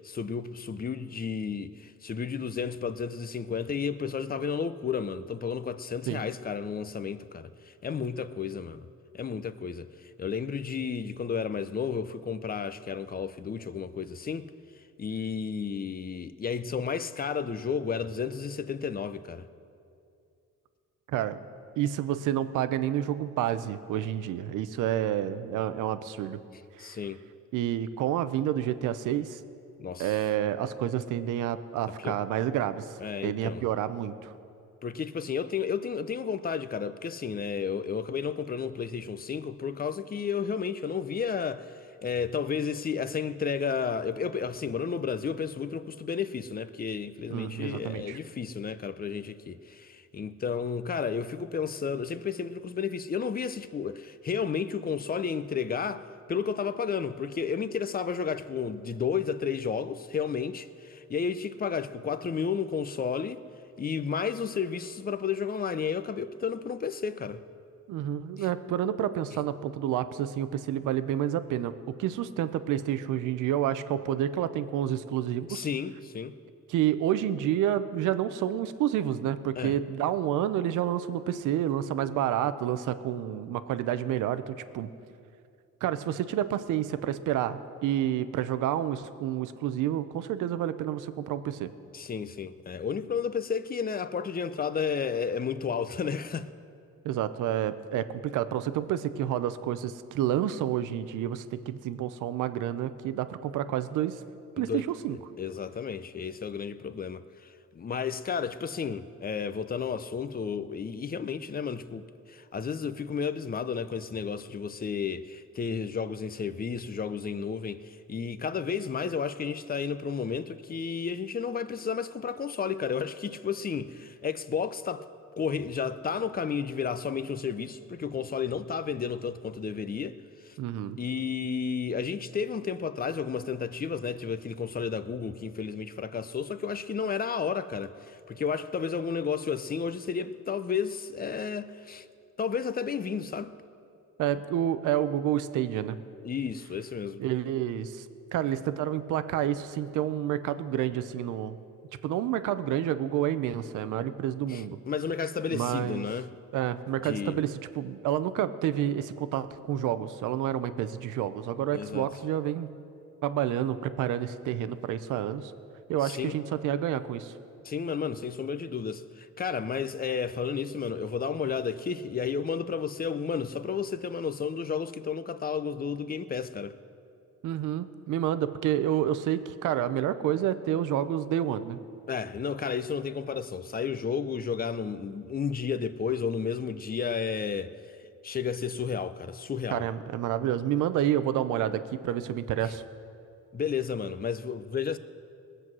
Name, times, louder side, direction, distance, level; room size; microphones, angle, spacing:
voice 1, 0.0-8.9 9.1-14.5 15.0-19.4 26.8-27.2 29.8-30.2 32.0-32.2 33.0-33.6 34.8-63.4 63.8-67.4 68.4-68.5 75.5-76.3 79.6-79.8 91.9-96.5 104.6-125.1 125.4-130.2 130.4-130.6 131.0-142.1 142.4-143.5 146.2-147.2 154.5-156.4 157.0-157.4 161.7-162.1 166.0-166.4 167.6-176.7 182.1-187.7 188.2-189.9 193.5-195.0, left 6 dB, 30° left, 0.6 m, -32 dB
voice 2, 21.8-26.4 26.8-26.9 27.5-29.4 30.0-32.9 33.2-34.3 47.3-48.2 67.9-71.7 72.0-75.7 76.7-84.9 85.8-91.7 97.0-104.2 104.6-105.2 130.6-131.0 144.2-146.0 147.2-148.0 148.3-151.6 152.0-154.8 155.5-156.0 156.5-162.7 163.2-165.5 165.9-167.3 177.4-181.8 189.7-192.8, right 11 dB, 85° right, 0.7 m, -29 dB
20.0 x 7.7 x 6.1 m
cardioid pair, 90°, 30 cm